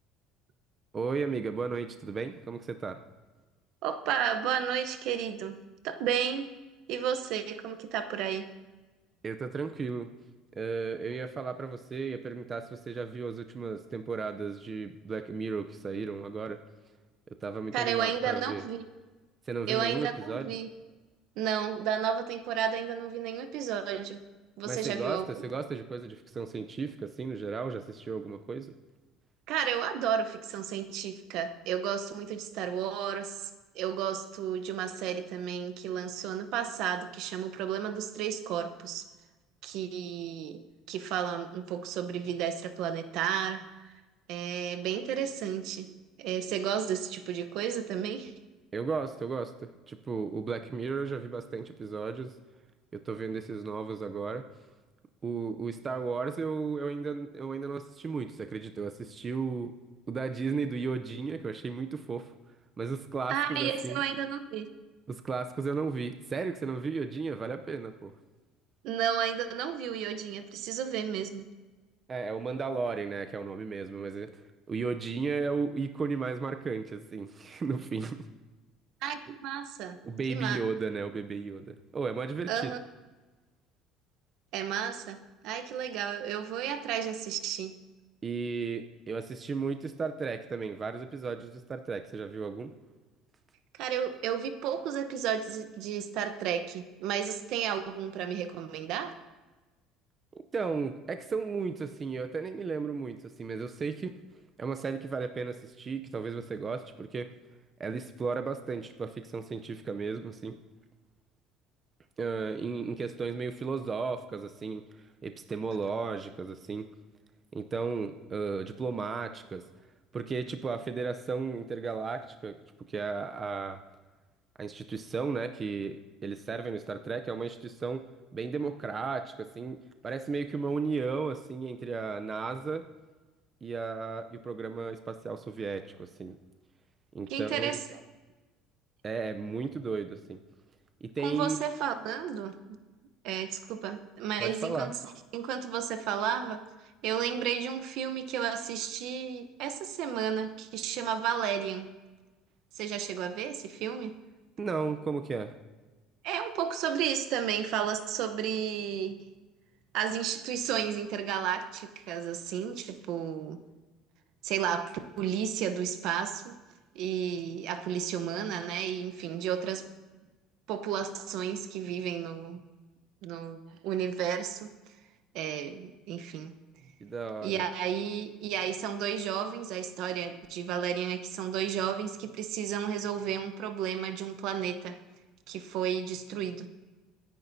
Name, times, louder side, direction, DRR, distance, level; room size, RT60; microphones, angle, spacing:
voice 1, 0.9-3.0 9.2-10.1 10.6-16.6 17.4-18.6 19.5-20.5 24.6-28.7 48.7-52.3 52.9-54.4 55.2-59.7 60.1-62.3 62.8-64.0 65.1-68.1 72.1-74.3 74.7-78.2 80.0-82.7 88.2-92.7 100.3-104.2 104.6-107.3 107.8-110.6 112.2-114.8 115.2-116.9 117.5-119.6 120.1-122.6 122.9-123.8 124.6-128.0 128.3-129.8 130.0-132.9 133.6-136.4 137.1-137.7 139.0-140.4 141.0-141.6 144.4-144.9 154.6-155.5 177.0-177.6, right 5 dB, 25° right, 8 dB, 0.5 m, -34 dB
voice 2, 3.8-5.6 5.8-6.5 6.9-8.5 17.7-18.8 19.7-20.7 21.4-24.2 24.6-25.3 29.5-33.5 33.7-39.1 39.6-43.6 44.3-48.3 63.3-64.7 68.8-71.5 79.0-80.0 80.3-80.6 82.5-82.8 84.5-85.2 85.4-87.8 93.8-99.1 137.3-138.0 141.2-142.8 143.2-144.9 145.3-146.6 147.0-151.9 152.7-154.1 156.2-159.3 159.9-163.6 164.4-166.6 166.9-169.9 170.7-172.6 173.2-174.7 175.3-176.5 177.4-185.0 185.5-186.7, right 9 dB, 65° right, 10 dB, 0.9 m, -32 dB
24.0 x 10.0 x 2.7 m, 1.2 s
cardioid pair, 145°, 0 cm